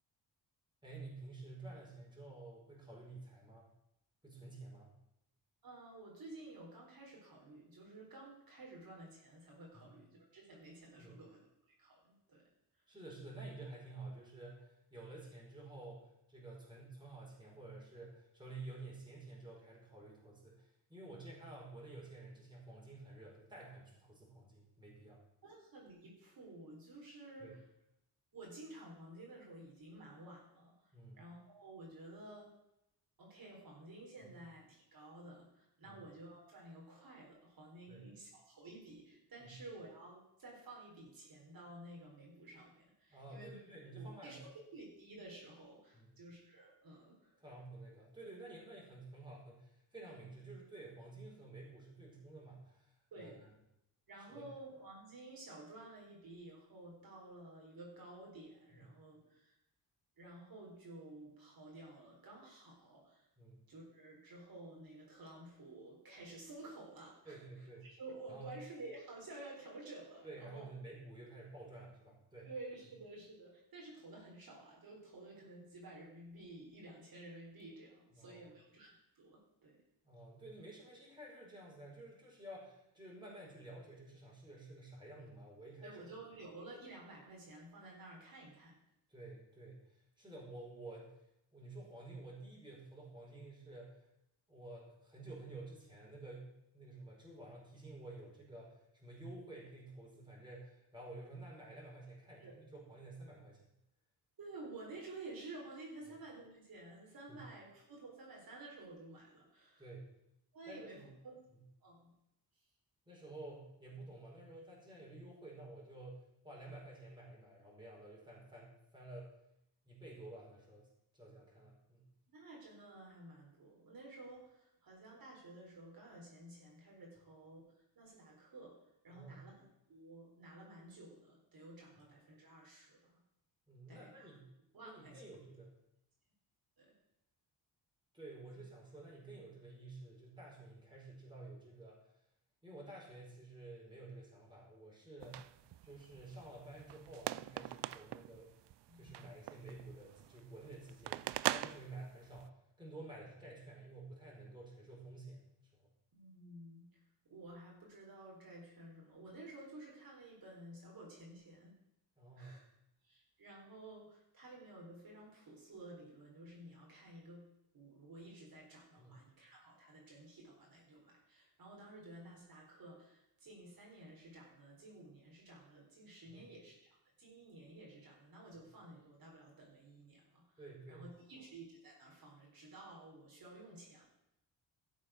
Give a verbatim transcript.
哎，你平时赚了钱之后会考虑理财吗？会存钱吗？嗯，我最近有刚开始考虑，就是刚开始赚了钱才会考虑，就是之前没钱的时候根对，本就不会考虑。对，是的，是的，那你这还挺好，就是有了钱之后，这个存存好钱，或者是手里有点闲钱之后，开始考虑投资。因为我之前看到国内有些人之前黄金很热，就贷款去投资黄金，没必要。那很离谱，就是对，我进场黄金的时候已经蛮晚了，嗯然后我觉得，OK，黄金现嗯在挺高的，那我嗯，就要赚一个快的，黄金对，小投一笔，但是嗯我要再放一笔钱到那个美股上面，因啊，对为对对，你这方法你，美国币收益最低的时候，嗯。就是嗯，特朗普那个，对对，那你那你很很好，很非常明智，就是对黄金和美股是对冲的嘛，对的。嗯，然是的，后黄金小赚了一笔以后，到了一个高点，然嗯后然后就抛掉了，刚好嗯，就是之后那个特朗普开始松口了，对对对，说我然后关税好像要调整了，对，然后然后美股又开始暴赚了，是吧？对，对，是的，是的，但是投的很少啊，就投的可能几百人民币、一两千人民币这样，所以也没有哦赚很多。对，哦，对，没事没事，一开始就是这样子的，就是就是要就是慢慢去了解这个市场是个是个啥样子嘛。我一开始，所以我就留了一两百块钱放在那儿看一看。对对，是的，我我我你说黄金，我第一笔投的黄金是我很久很久之前那个那个什么支付宝上提醒我有这个什么优惠可以投资，反正然后我就说那买两百块钱看一看，那时候黄金才三百块钱，对，我那时候也是，黄金才三百多块钱，三嗯，百出头，三百三的时候我就买了，对，那也没碰但是那时候到。嗯，那时候也不懂嘛，那时候它既然有个优惠，那我就花两百块钱买一买，然后没想到就翻翻翻了一倍多吧，那时候照这样看来，嗯那真的还蛮多。我那时候好像大学的时候刚有闲钱，开始投纳斯达克，然后拿了哦，很多，拿了蛮久的，得有涨了百分之二十吧，嗯，大概那那你一那你更万块钱。有这个。对，对，我是想说，那你更有这个意识，就大学你开始知道有这个，因为我大学其实没有这个想法，我是就是上了班之后啊，开始投那个，就是买一些美股的，就是国内的基金，但是买的很少，更多买的是债券，因为我不太能够承受风险之后。嗯，我还不知道债券什么，我那时候就是看了一本《小狗钱钱》，然后然后它里面有一个非常朴素的理论，就是你要看一个股如果一直在涨的话，你嗯看好它的整体的话，那你就买。然后我当时觉得纳斯达克近三年是涨的，近五年是涨的，近十年也嗯是涨的，近一年也是涨的，那我就嗯，放进去，我大不了等个一年嘛。对对，然后就一直一直在那儿放着，直到我需要用钱了。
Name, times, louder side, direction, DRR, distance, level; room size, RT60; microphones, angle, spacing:
voice 1, 0.8-3.7 4.2-4.9 9.8-9.9 11.0-11.1 12.9-25.2 27.4-27.5 30.9-31.2 34.2-34.3 35.8-36.0 37.9-38.0 39.4-39.5 43.1-44.5 45.9-46.1 47.4-53.3 54.3-54.5 58.7-58.9 63.4-63.6 67.2-67.8 68.3-68.6 70.2-72.5 78.1-78.5 80.0-86.1 89.1-91.1 91.5-94.0 94.5-103.7 107.3-107.4 109.8-110.1 110.7-111.1 111.5-111.6 113.1-116.2 116.4-119.3 119.9-120.9 121.1-122.1 129.1-129.4 133.7-134.5 134.8-135.7 138.1-142.0 142.6-145.5 145.8-148.5 148.9-152.5 152.8-155.4 155.7-155.9 162.2-162.6 169.0-169.1 176.3-176.5 180.6-181.1, right 2 dB, 10° right, -3 dB, 4.7 m, -52 dB
voice 2, 5.6-12.4 12.9-13.0 25.4-27.6 28.3-32.5 33.2-43.6 44.0-47.4 53.1-53.4 54.1-59.5 60.2-63.3 63.7-70.7 72.5-79.8 85.8-88.8 102.4-102.5 104.4-109.9 110.5-111.4 111.8-112.1 122.3-128.8 129.0-129.5 129.9-133.2 133.9-134.3 134.7-135.2 136.8-136.9 148.9-149.3 156.1-157.0 157.3-161.7 162.4-162.6 163.0-167.5 167.7-184.1, right 2 dB, 55° right, -2 dB, 4.1 m, -53 dB
sound 1, 145.2-152.5, right 15 dB, 75° right, 0.5 m, -43 dB
13.0 x 7.3 x 6.5 m, 0.81 s
cardioid pair, 105°, 42 cm